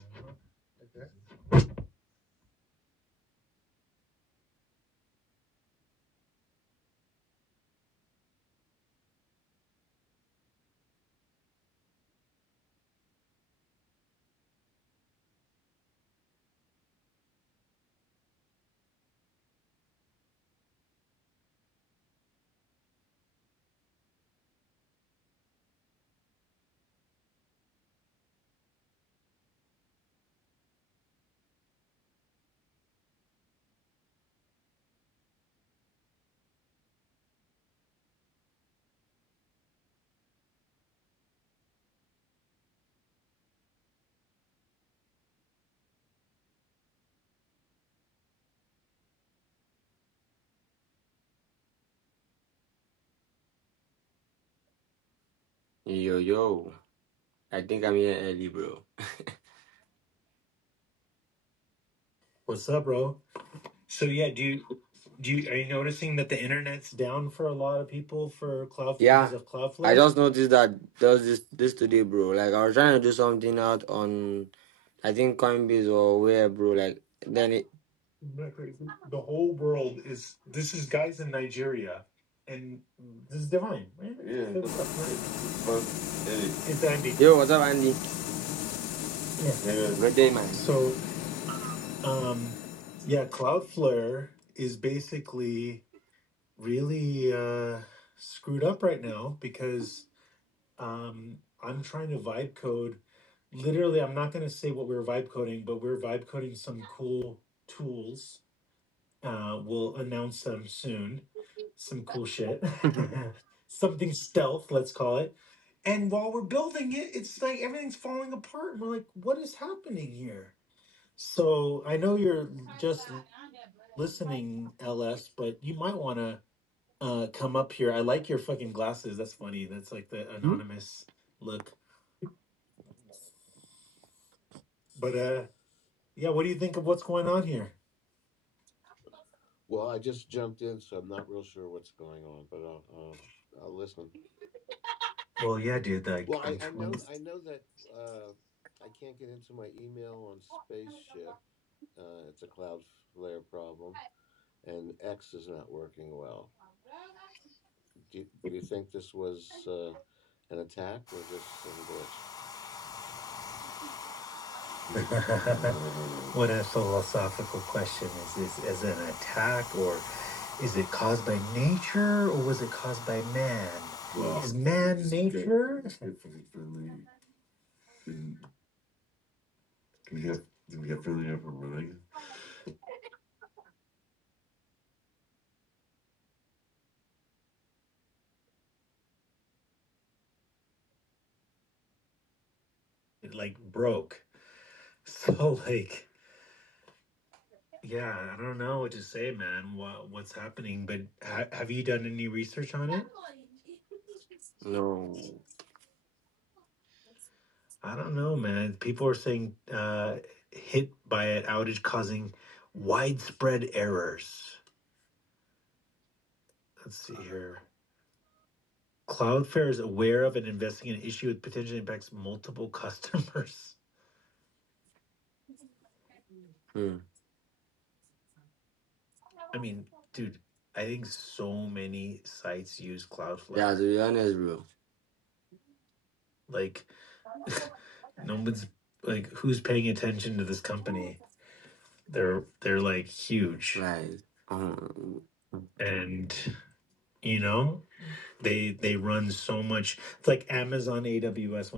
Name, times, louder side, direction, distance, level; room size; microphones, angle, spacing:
voice 1, 55.9-56.7 57.5-59.2 69.0-69.3 69.8-74.5 75.0-77.0 77.2-77.6 87.2-88.0 90.0-90.6 91.5-91.8 111.6-111.7 112.1-112.2 112.8-113.1 130.4-130.6 144.8-145.5 150.5-150.6 156.9-157.1 174.2-174.4 182.9-183.0 202.9-203.0 204.6-205.4 226.7-227.0 229.4-229.6 233.5-234.6 237.3-237.5 240.9-241.0 243.8-244.1 244.5-245.2 245.5-245.7, right 12 dB, 90° right, 0.4 m, -25 dB
voice 2, 62.5-63.6 63.9-64.7 65.2-70.0 78.2-82.0 82.5-85.9 86.3-87.2 89.4-90.0 90.5-91.2 92.0-92.6 93.0-94.3 94.6-95.8 96.6-100.0 100.8-103.0 103.5-107.4 107.7-108.4 109.2-111.2 111.8-113.3 113.7-115.5 115.8-120.5 121.2-123.2 124.0-126.4 127.0-131.0 131.4-131.6 135.0-135.5 136.2-137.7 145.4-146.3 146.8-147.0 164.9-177.0 178.0-178.4 180.1-180.4 180.7-182.6 193.2-196.7 197.8-203.1 204.7-204.8 205.1-205.3 207.8-214.6 216.8-217.6 219.1-223.7 229.5-229.8 230.1-230.4 230.7-233.8 236.5-237.2 237.5-238.7 239.0-241.2 241.4-241.8 242.1-243.9 245.8-246.6 247.2-251.7, left 1 dB, 5° left, 1.1 m, -32 dB
sound 1, 84.6-94.3, left 13 dB, 75° left, 0.7 m, -36 dB
voice 3, 139.7-143.2 143.5-144.1 146.3-148.3 148.8-151.3 152.0-154.0 154.6-156.5 158.0-160.0 160.5-162.2, left 9 dB, 45° left, 1.0 m, -42 dB
Domestic sounds home sounds, 161.1-174.5, left 6 dB, 25° left, 0.5 m, -42 dB
3.4 x 2.5 x 4.2 m
cardioid pair, 145°, 14 cm